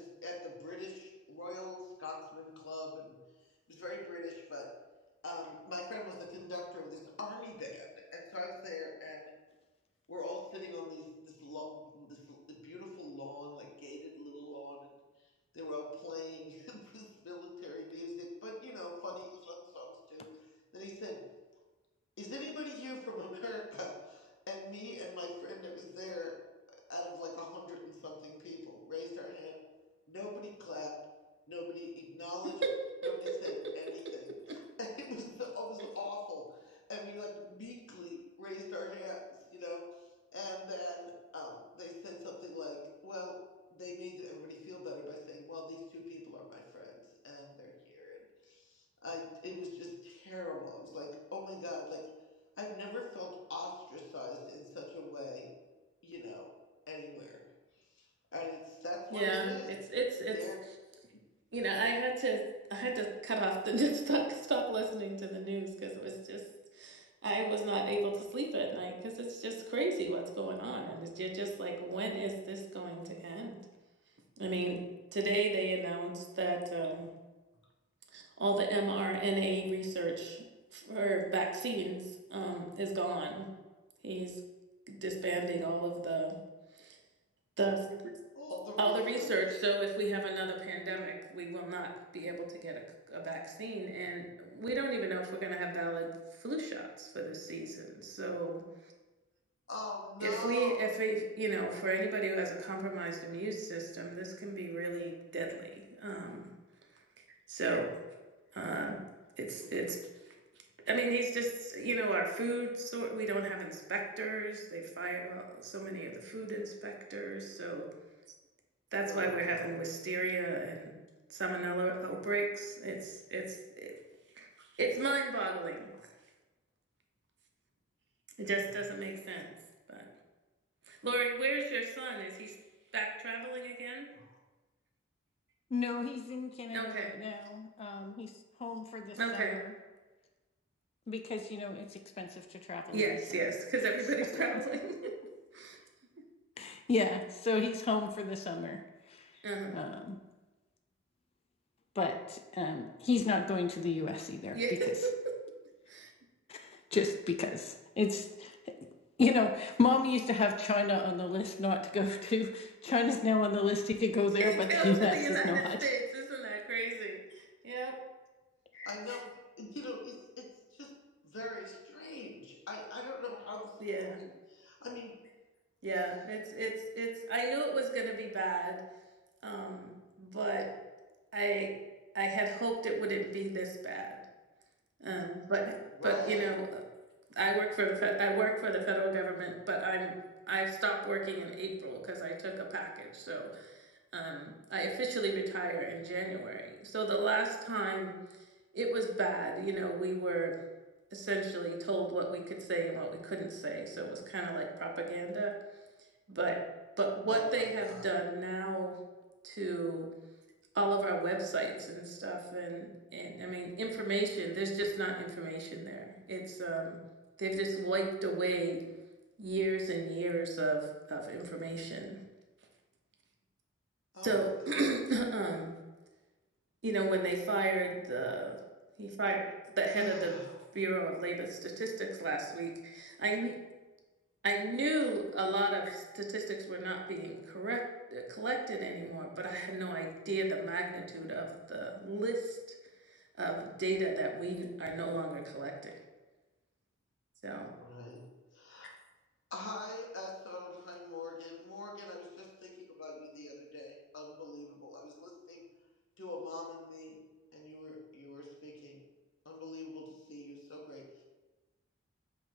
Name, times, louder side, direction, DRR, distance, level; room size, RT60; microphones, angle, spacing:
voice 1, 0.0-3.2 3.7-4.7 5.2-9.3 10.1-15.0 15.5-20.2 20.7-21.2 22.2-26.4 26.9-29.6 30.1-31.0 31.5-32.6 33.0-39.2 39.5-39.8 40.3-43.4 43.7-46.9 47.2-52.1 52.6-55.5 56.0-56.5 56.9-57.4 58.3-59.7 60.3-60.6 61.1-61.2 88.3-89.3 99.7-100.9 119.1-119.8 126.0-126.1 128.6-128.7 134.1-134.4 149.3-149.4 168.7-170.9 171.2-173.8 174.2-175.1 186.0-186.5 207.3-208.1 224.1-224.4 229.9-230.6 247.8-248.2 248.5-248.9 249.5-255.6 256.2-257.2 257.5-259.0 259.4-261.1, left 2 dB, 80° left, 0 dB, 1.2 m, -43 dB
voice 2, 59.1-60.3 61.5-62.4 62.7-66.4 66.8-73.6 74.4-74.8 75.1-77.1 78.1-80.4 80.7-82.0 82.3-83.5 84.0-84.4 84.9-86.4 86.8-87.0 87.6-88.1 88.8-92.8 93.1-96.1 96.4-98.6 100.2-106.5 107.5-107.9 108.5-109.0 109.4-110.0 110.9-117.9 118.9-120.9 121.3-123.6 123.8-123.9 124.4-124.5 124.8-125.9 128.4-129.5 129.9-130.1 130.9-132.5 132.9-134.1 136.7-137.1 139.1-139.6 142.8-145.1 145.5-145.8 149.4-149.8 154.5-155.3 155.9-156.1 164.4-168.0 173.8-174.2 175.8-178.8 179.4-179.9 180.2-180.7 181.3-181.7 182.1-184.2 185.0-185.7 186.0-186.7 187.4-190.2 190.5-193.7 194.1-198.2 198.7-200.5 201.1-205.6 206.3-206.6 207.0-209.0 209.4-210.1 210.7-217.0 217.4-218.8 219.4-222.2 224.2-225.7 226.8-228.6 229.0-230.3 230.7-233.5 234.4-235.9 236.1-237.8 238.1-242.6 243.4-245.9 247.4-247.7, right 3 dB, 65° right, 3 dB, 0.8 m, -34 dB
voice 3, 135.7-138.3 138.6-139.7 141.1-143.0 146.6-148.8 149.7-150.2 152.0-154.6 156.5-158.7 159.2-165.8, left 3 dB, 30° left, 6 dB, 0.3 m, -32 dB
7.8 x 3.2 x 3.8 m, 1.2 s
head